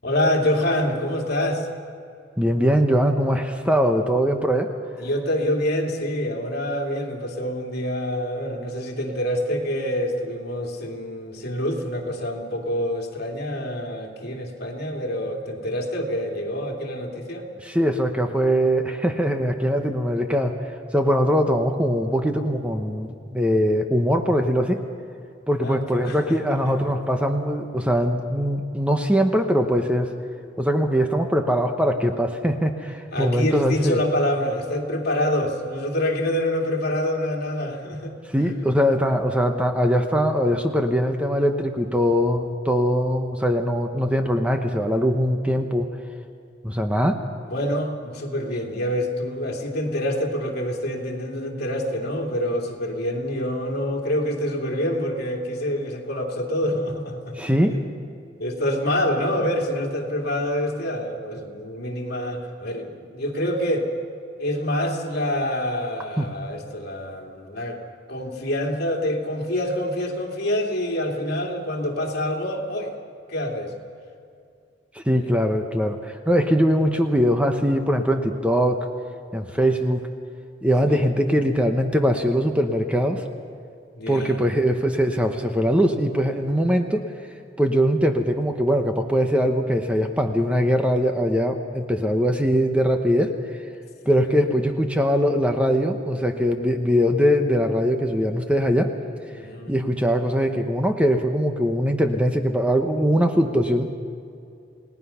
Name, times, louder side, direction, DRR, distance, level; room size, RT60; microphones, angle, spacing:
voice 1, 0.0-1.7 5.0-17.5 25.6-26.4 33.1-38.1 38.4-38.5 47.4-57.9 58.4-63.9 64.4-67.8 68.1-72.9 73.3-73.7 75.1-75.3 80.9-81.1 83.9-84.4 94.2-94.5 99.3-99.7, left 1 dB, 55° left, 1 dB, 2.7 m, -26 dB
voice 2, 2.4-4.7 17.6-20.5 20.9-24.8 25.5-30.1 30.6-34.0 38.3-45.9 46.6-47.2 57.4-57.8 66.2-66.3 74.9-78.9 79.3-80.0 80.6-83.2 84.1-87.1 87.6-93.6 94.0-98.9 99.7-103.9, equal, 5° right, 5 dB, 1.0 m, -21 dB
29.0 x 18.5 x 5.7 m, 2.4 s
head